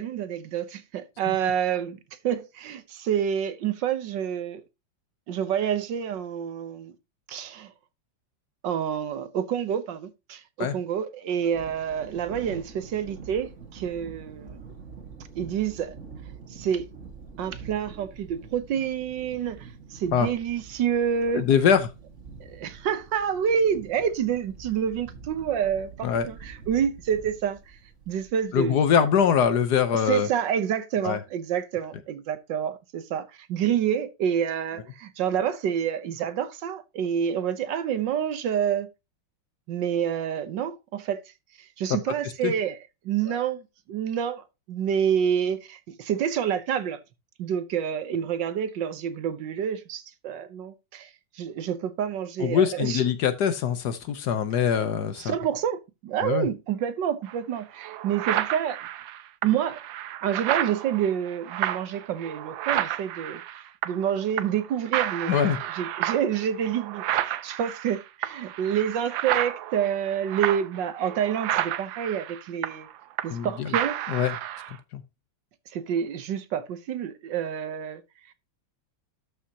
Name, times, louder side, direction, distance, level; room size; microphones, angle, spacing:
voice 1, 0.0-2.0 2.2-4.6 5.3-6.9 7.3-7.7 8.6-14.6 15.3-15.9 16.5-16.8 17.4-21.4 22.5-27.6 28.1-29.1 29.9-38.9 39.7-41.2 41.6-42.8 43.0-43.6 43.9-47.0 47.4-51.1 51.3-53.0 55.2-58.9 59.4-59.8 60.2-63.4 63.8-65.5 65.7-72.9 73.2-74.0 75.7-78.0 78.3-78.4, right 8 dB, 70° right, 1.6 m, -28 dB
Thunder, 11.4-29.8, right 5 dB, 40° right, 1.9 m, -46 dB
voice 2, 21.3-21.9 26.0-26.3 28.5-30.3 31.0-31.2 41.9-42.0 42.4-42.5 43.3-43.4 52.4-55.4 56.2-56.5 65.3-65.6 73.3-73.7 74.1-74.3 74.9-75.0, left 8 dB, 65° left, 1.3 m, -23 dB
sound 1, 57.3-57.4 57.8-64.1 64.4-64.7 64.9-73.5 73.7-74.8, right 12 dB, 90° right, 1.5 m, -31 dB
12.5 x 5.6 x 2.8 m
omnidirectional pair, 2.1 m